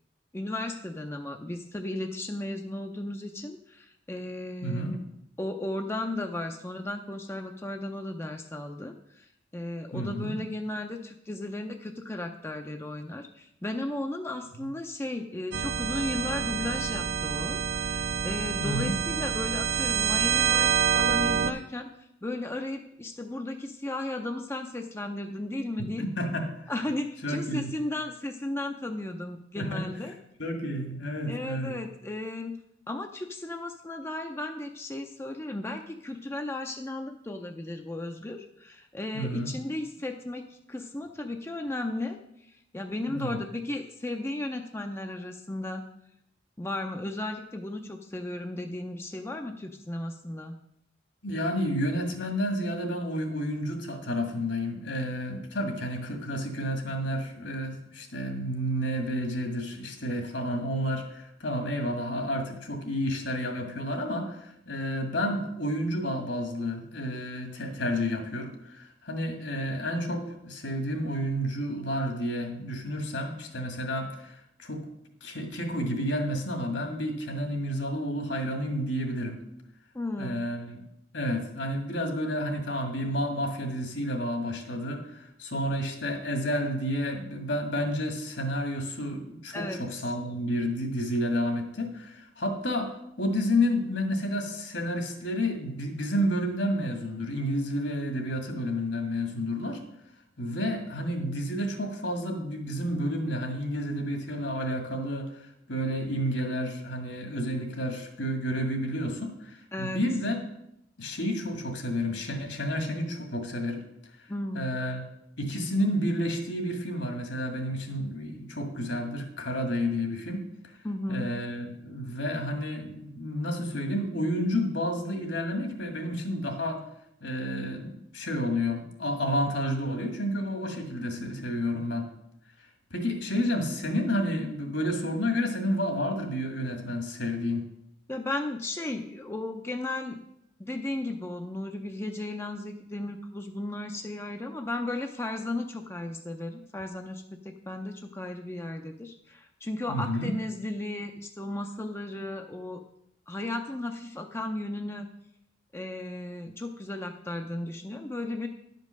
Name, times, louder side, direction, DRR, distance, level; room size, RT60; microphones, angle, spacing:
voice 1, 0.3-5.0 5.4-21.9 22.2-26.1 26.7-30.1 31.3-32.5 32.9-45.8 46.6-50.6 79.9-80.4 89.5-89.8 109.7-110.0 114.3-114.7 120.8-121.3 138.1-140.2 140.6-152.8 153.3-155.1 155.7-158.5, left 2 dB, 15° left, 4 dB, 0.5 m, -35 dB
voice 2, 4.6-5.0 9.9-10.3 18.6-18.9 25.8-26.4 27.2-27.7 29.6-29.8 30.4-31.7 39.1-39.5 43.1-43.4 51.2-74.9 75.2-79.4 80.2-80.8 81.1-99.8 100.4-110.4 111.0-113.8 114.5-115.0 115.4-120.5 121.1-126.8 127.2-132.1 132.9-137.6 149.9-150.3, equal, 70° left, 4 dB, 1.8 m, -30 dB
sound 1, 15.5-21.5, right 7 dB, 60° right, 0.6 m, -27 dB
11.0 x 5.2 x 6.4 m, 0.79 s
head